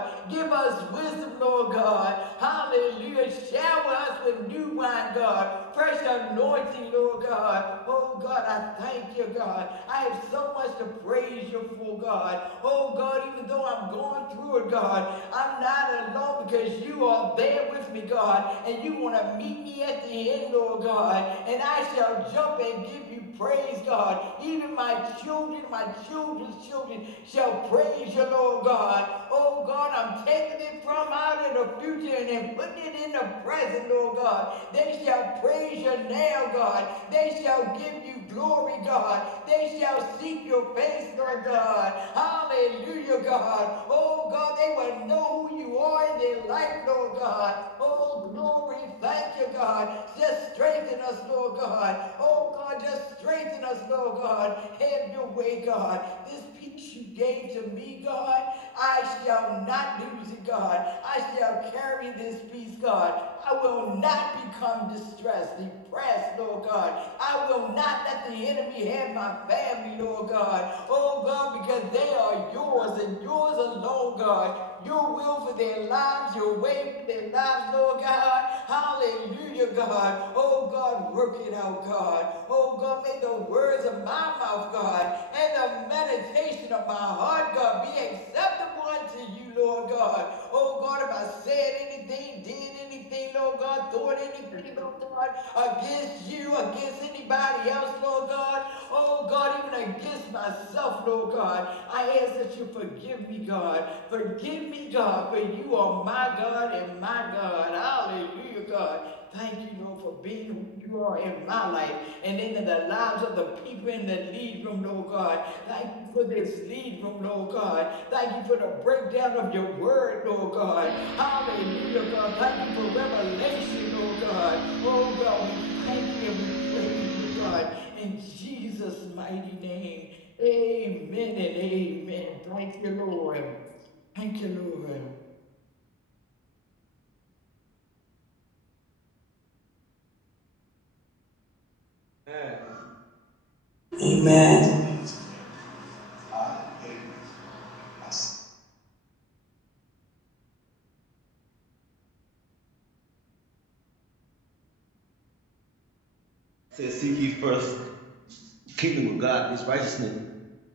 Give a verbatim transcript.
Give us wisdom, Lord God. Hallelujah. Shower us with new wine, God. Fresh anointing, Lord God. Oh, God, I thank you, God. I have so much to praise you for, God. Oh, God, even though I'm going through it, God, I'm not alone because you are there with me, God. And you want to meet me at the end, Lord God. And I shall jump and give you praise, God. Even my children, my children's children shall praise you, Lord God. Oh, God, I'm taking it from out in the future and then putting it in the present, Lord God. They shall praise you now, God. They shall give you glory, God. They shall seek your face, Lord God. Hallelujah, God. Oh, God, they will know who you are in their life, Lord God. Oh, glory, thank you, God. Just strengthen us, Lord God. Oh, God, just strengthen us, Lord God. Have your way, God. This peace you gave to me, God, I shall not lose it, God. I shall carry this peace, God. I will not become distressed, depressed, Lord God. I will not let the enemy have my family, Lord God. Oh, God, because they are yours and yours alone, God. Your will for their lives, your way for their lives, Lord God. Hallelujah, God. Oh, God, work it out, God. Oh, God, may the words of my mouth, God, and the meditation of my heart, God, be acceptable unto you, Lord God. Oh, God, if I said anything, did anything, Lord God, thought anything, Lord God, against you, against anybody else, Lord God, oh, God, even against myself, Lord God, I ask that you forgive me, God. Forgive me, God, for you are my God and my God. Hallelujah, God. Thank you, Lord, for being who you are in my life and in the lives of the people in the lead room, Lord God. Thank you for this lead room, Lord God. Thank you for the breakdown of your word, Lord God. Hallelujah, God. Thank you for revelation, Lord God. Oh, God, we thank you and we praise you, God. In Jesus' mighty name, amen and amen. Thank you, Lord. Thank you, Lord. Amen. It says, seek ye first the kingdom of God, his righteousness,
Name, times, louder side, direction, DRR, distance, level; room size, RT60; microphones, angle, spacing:
voice 1, 0.0-103.8 104.1-109.0 109.3-130.1 130.4-133.5 134.2-135.1, left 3 dB, 70° left, 4 dB, 0.5 m, -27 dB
sound 1, 120.8-127.5, right 2 dB, 80° right, 0.8 m, -32 dB
voice 2, 142.3-142.8 156.7-157.9 158.3-160.1, right 3 dB, 50° right, 2 dB, 0.3 m, -28 dB
voice 3, 143.9-148.3, equal, ahead, -5 dB, 0.7 m, -24 dB
3.3 x 2.7 x 3.9 m, 1.2 s
head